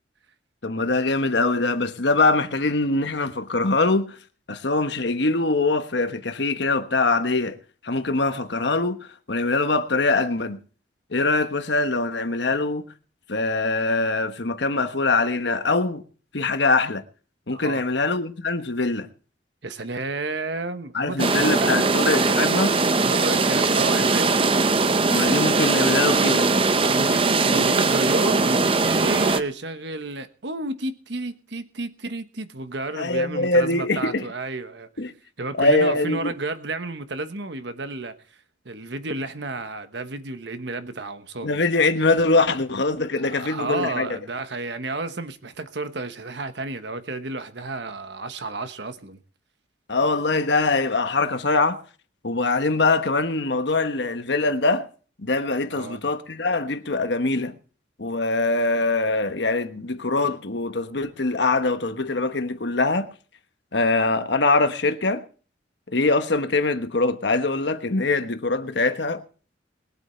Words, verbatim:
طب ما ده جامد قوي ده، بس ده بقى محتاجين ان احنا نفكرها له. اصل هو مش هيجي له وهو في في كافيه كده وبتاع عاديه، احنا ممكن بقى نفكرها له ونعملها له بقى بطريقه اجمد. ايه رايك مثلا لو نعملها له في في مكان مقفول علينا، او في حاجه احلى ممكن اه. نعملها له مثلا في فيلا. يا سلام، عارف بص. الفيلا بتاعت طارق صاحبنا؟ بص الكلام روعه ازاي. ما دي ممكن نعملها له فيها. والموسيقى الصغيرة والموسيقى ايه شغل اوه تيت تيت تيت تيت تيت تيت، والجيار ايوه بيعمل هي دي. المتلازمة بتاعته. ايوه ايوه. يبقى كلنا ايوه هي واقفين ورا دي. الجيار بنعمل المتلازمة، ويبقى ده ال- الفيديو اللي احنا، ده فيديو العيد ميلاد بتاع قمصان. ده فيديو عيد ميلاده لوحده خلاص، ده ك- ده كفيل بكل اه حاجه. ده خ- يعني اصلا مش محتاج تورته، مش محتاج حاجة تانية، ده هو كده دي لوحدها عشرة على عشرة اصلا. اه والله ده هيبقى حركة صايعة. وبعدين بقى كمان موضوع ال- الفيلل ده، ده بيبقى ليه اه تظبيطات كده، دي بتبقى جميلة. و يعني الديكورات وتظبيط القعدة وتظبيط الأماكن دي كلها. آه، أنا أعرف شركة هي أصلا بتعمل الديكورات. عايز أقول لك إن هي الديكورات بتاعتها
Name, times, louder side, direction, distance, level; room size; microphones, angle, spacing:
voice 1, 0.6-4.2 4.5-7.6 7.8-10.6 11.1-12.9 13.3-16.0 16.3-17.0 17.5-19.1 20.9-22.8 25.1-26.5 27.5-27.6 33.0-34.2 35.0-35.1 35.6-36.3 41.4-44.2 49.9-51.8 52.2-54.8 55.2-57.5 58.0-63.1 63.7-65.2 65.9-69.2, left 3 dB, 65° left, 1.2 m, -23 dB
voice 2, 17.5-17.8 19.6-22.0 23.0-24.5 25.5-25.6 26.8-34.9 35.4-38.1 38.6-41.5 43.2-49.2 55.7-56.0, right 2 dB, 65° right, 1.2 m, -31 dB
sound 1, 21.2-29.4, right 3 dB, 30° right, 0.7 m, -20 dB
21.0 x 8.4 x 4.4 m
head